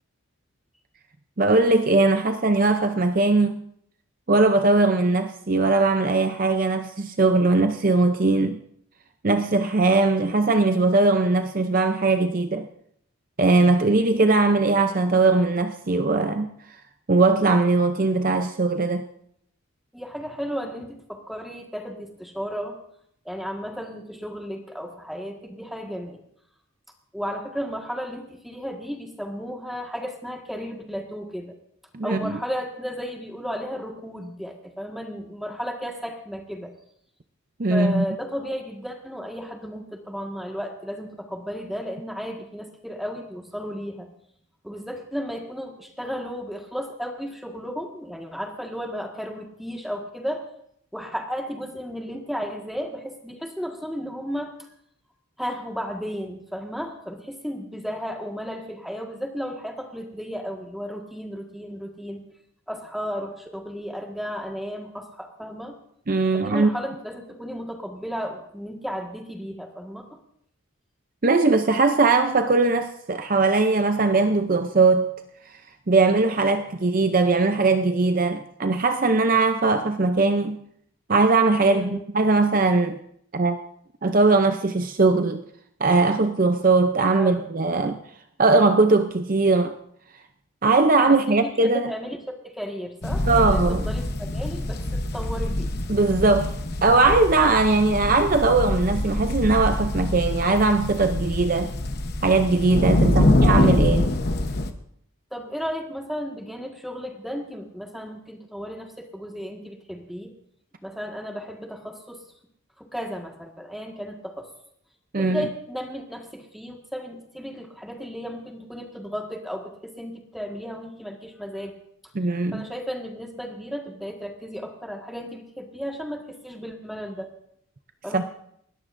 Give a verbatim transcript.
بقول لك ايه، انا حاسه اني واقفه في مكاني، ولا بطور من نفسي ولا بعمل اي حاجه. نفس الشغل ونفس الروتين، نفس الحياه. مش حاسه اني مش بطور من نفسي، مش بعمل حاجه جديده. إيه، ما تقولي لي كده اعمل ايه عشان اطور من نفسي و... واطلع من الروتين بتاع الشغل ده. هي حاجة حلوة إن أنت تفكري تاخدي استشارة، يعني عامة في شغلك أو في حياتك، دي حاجة جميلة. وعلى فكرة المرحلة اللي أنت فيها دي بيسموها حاجة اسمها كارير بلاتو كده، أو مم. مرحلة كده زي بيقولوا عليها الركود، يعني فاهمة، مرحلة كده ساكنة كده. مم. فده طبيعي جدا، واي حد ممكن طبعا مع الوقت لازم تتقبلي ده، لان عادي في ناس كتير قوي بيوصلوا ليها. وبالذات لما يكونوا اشتغلوا باخلاص قوي في شغلهم، يعني عارفه اللي هو ما كروتيش او كده، وحققتي جزء من اللي انت عايزاه، بحس بيحسوا نفسهم ان هم ها وبعدين فاهمه، فبتحسي بزهق وملل في الحياه، وبالذات لو الحياه تقليديه قوي اللي هو روتين روتين روتين، اصحى اروح شغلي ارجع انام اصحى، فاهمه. فدي مم. مرحله انت لازم تكوني متقبله ان انت عديتي بيها، فاهمه. ماشي، بس حاسه عارفه كل الناس حواليا مثلا بياخدوا كورسات، بيعملوا حالات جديدة، بيعملوا حاجات جديدة. أنا حاسة إن أنا عارفة واقفة في مكاني. عايزة أعمل حاجات جديدة. امم عايزة مثلا آه، أطور نفسي في الشغل، آه، أخد كورسات، أعمل حلو. آه، أقرأ كتب كتير. عايزة أعمل تحسي ان حاجات انت عايزه كده. تعملي شفت كارير، صح؟ يعني اه، تفضلي في مجالك بس تطوري فيه. بالظبط. أو عايزة يعني عايزة أطور من نفسي، ما أحسش إن أنا واقفة في مكاني. عايزة أعمل خطط جديدة، حاجات جديدة. تنصحيني أعمل إيه؟ طب ايه رأيك مثلا بجانب شغلك ده، انت مثلا ممكن تطوري نفسك في جزء انت بتحبيه؟ مثلا انا بحب تخصص في كذا، مثلا ايا كان التخصص، مم. تبداي تنمي نفسك فيه وتسيبي تسيبي الحاجات اللي هي ممكن تكوني بتضغطك او بتحسي انت بتعمليها وانت مالكيش مزاج. فانا مم. شايفه ان بنسبه كبيره تبداي تركزي اكتر على حاجه انت بتحبيها عشان ما تحسيش بالملل ده، فاهمه. صح.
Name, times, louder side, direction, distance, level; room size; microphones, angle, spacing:
voice 1, 1.4-3.7 4.3-8.6 9.2-12.7 13.4-16.5 17.1-19.1 31.9-32.3 37.6-38.1 66.1-66.7 71.2-75.1 75.9-80.6 81.1-83.0 83.3-83.6 84.0-85.4 85.8-88.0 88.4-89.8 90.6-91.9 93.3-93.9 95.9-96.6 96.8-101.7 102.2-104.1 115.1-115.5 122.2-122.7 128.1-128.2, right 3 dB, 40° right, 0.6 m, -20 dB
voice 2, 19.9-22.8 23.2-26.2 27.1-31.5 32.0-36.7 37.7-44.1 44.6-50.5 50.9-54.5 55.4-62.2 62.7-65.7 66.3-70.2 81.7-82.0 87.2-87.5 91.0-95.7 103.1-103.4 105.3-110.3 110.8-112.2 112.8-114.5 115.2-121.8 122.5-127.3 128.0-128.2, equal, ahead, 1.6 m, -34 dB
sound 1, 93.0-104.7, left 1 dB, 50° left, 1.0 m, -24 dB
29.5 x 13.5 x 2.6 m
head